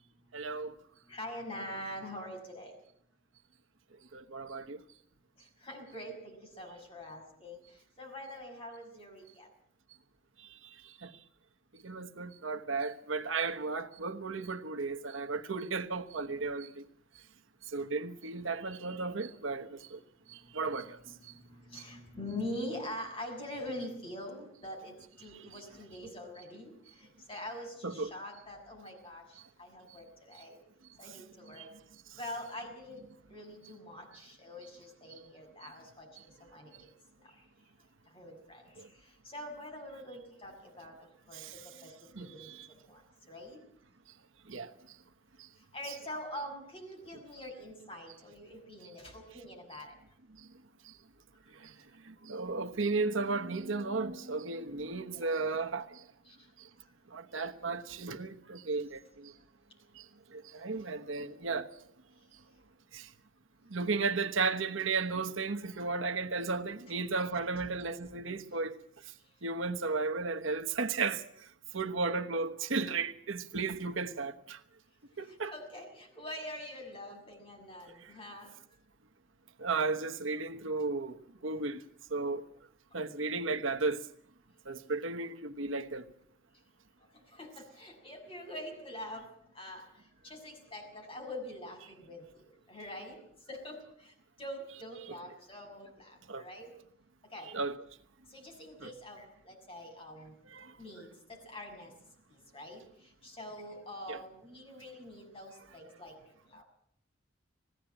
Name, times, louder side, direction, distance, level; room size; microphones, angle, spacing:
voice 1, 0.3-0.7 4.1-4.8 11.0-11.1 11.8-16.7 17.7-20.0 20.5-21.0 27.8-28.1 41.4-41.5 42.2-42.7 44.5-44.7 52.3-55.9 57.1-59.0 60.5-61.7 62.9-63.0 63.7-68.7 69.4-71.2 71.7-74.6 75.2-75.5 79.6-81.2 81.4-81.8 82.1-82.4 82.9-84.0 84.7-86.0 96.3-96.4 97.5-97.7 98.8-98.9 100.5-100.7 104.1-104.2, right 4 dB, 80° right, 1.1 m, -34 dB
voice 2, 1.0-2.8 5.4-9.5 20.2-30.6 31.0-31.7 32.2-33.0 33.3-37.5 38.1-41.0 41.3-43.6 45.6-50.0 55.1-55.4 56.2-56.5 60.8-60.9 63.6-63.8 67.5-67.6 75.1-78.5 87.2-89.3 89.5-93.2 93.5-96.7 97.2-97.5 98.3-100.3 100.8-101.9 102.3-106.6, left 1 dB, 25° left, 6.5 m, -45 dB
20.5 x 16.5 x 8.9 m
head